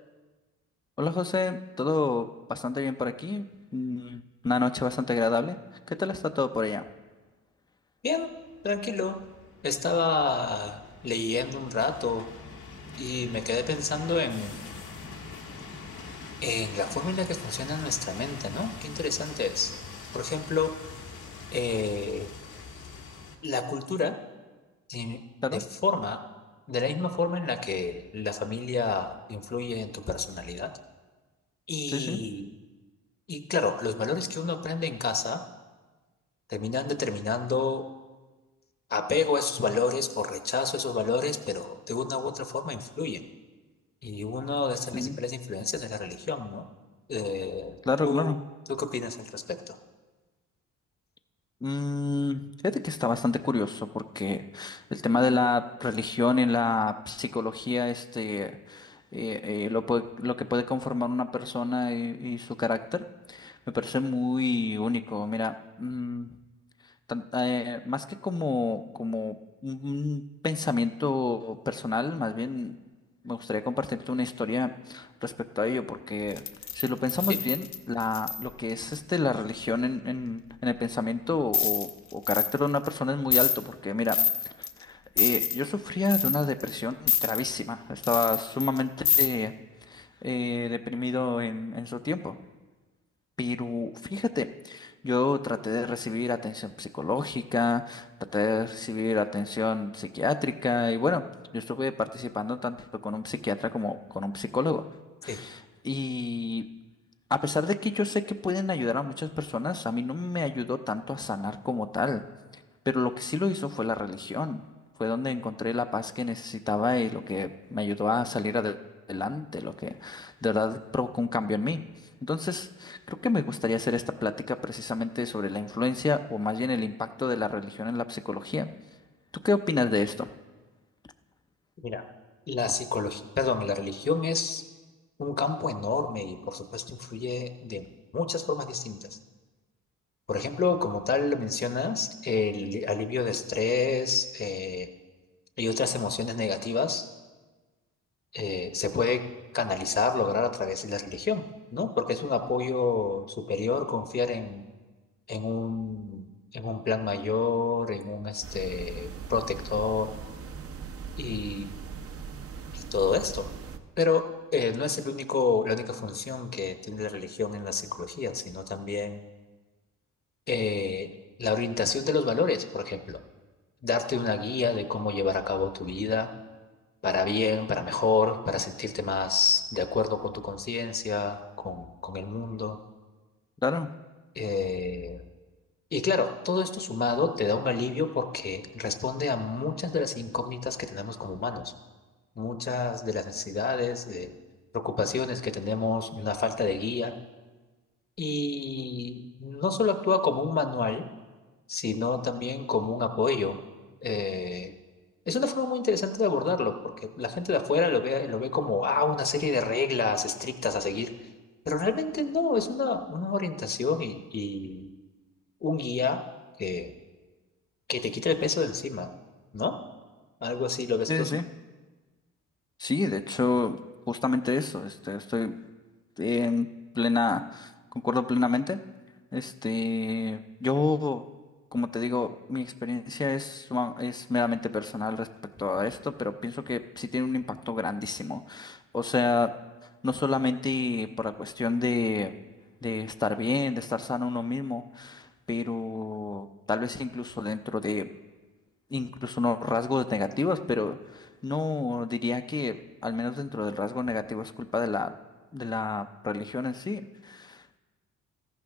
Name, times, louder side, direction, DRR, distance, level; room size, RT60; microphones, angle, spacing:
voice 1, 1.0-3.5 3.7-5.6 5.9-6.9 25.4-25.6 31.9-32.2 44.9-45.2 47.9-48.4 51.6-66.3 67.1-69.4 69.6-72.8 73.2-76.4 76.7-84.2 84.4-89.5 89.9-92.4 93.4-98.1 98.3-101.2 101.5-104.8 105.2-106.6 107.3-112.2 112.9-114.6 115.0-118.8 119.1-121.8 122.2-128.7 129.4-130.3 183.6-183.9 221.1-221.4 222.8-223.8 224.1-225.6 226.2-226.7 226.9-227.7 228.0-228.8 229.3-231.2 231.7-235.3 235.6-239.5 240.0-242.3 242.8-248.1 248.9-252.8 253.0-255.1 255.5-257.8, left 3 dB, 15° left, 11 dB, 0.5 m, -29 dB
sound 1, 8.2-23.4, left 4 dB, 90° left, 1.8 m, -43 dB
voice 2, 8.6-9.2 9.6-12.2 13.0-14.6 16.4-19.7 20.1-20.7 21.5-22.3 23.4-24.2 24.9-25.2 25.5-26.2 26.7-30.7 31.7-32.5 33.3-35.4 36.5-37.8 38.9-43.2 44.0-46.6 47.1-47.8 48.0-48.3 48.7-49.8 77.3-77.4 105.3-105.4 131.8-132.0 132.5-134.6 135.2-137.9 138.1-139.1 140.3-144.9 145.6-147.1 148.3-149.2 149.5-151.4 151.7-154.6 155.3-156.3 156.5-160.1 161.2-161.7 162.7-163.5 164.0-164.2 164.5-169.2 170.5-171.1 171.4-173.2 173.8-176.3 177.0-182.8 184.4-185.2 185.9-191.7 192.4-194.3 194.7-197.1 198.2-201.0 201.7-203.6 204.0-204.7 205.3-211.1 211.7-214.9 215.6-216.2 216.6-216.9 217.9-219.1 219.5-219.8 220.4-221.3, left 5 dB, 30° left, 9 dB, 0.9 m, -29 dB
sound 2, 76.4-78.5 81.5-81.9 82.3-82.5 82.9-83.0 83.3-83.6 84.1-84.7 85.2-85.6 86.1-86.7 87.1-87.4 88.0-88.8 89.0-89.3, left 9 dB, 65° left, 0.8 m, -25 dB
sound 3, 158.4-163.8, right 5 dB, 50° right, 0.9 m, -40 dB
14.0 x 11.0 x 3.5 m, 1.3 s
cardioid pair, 90°, 30 cm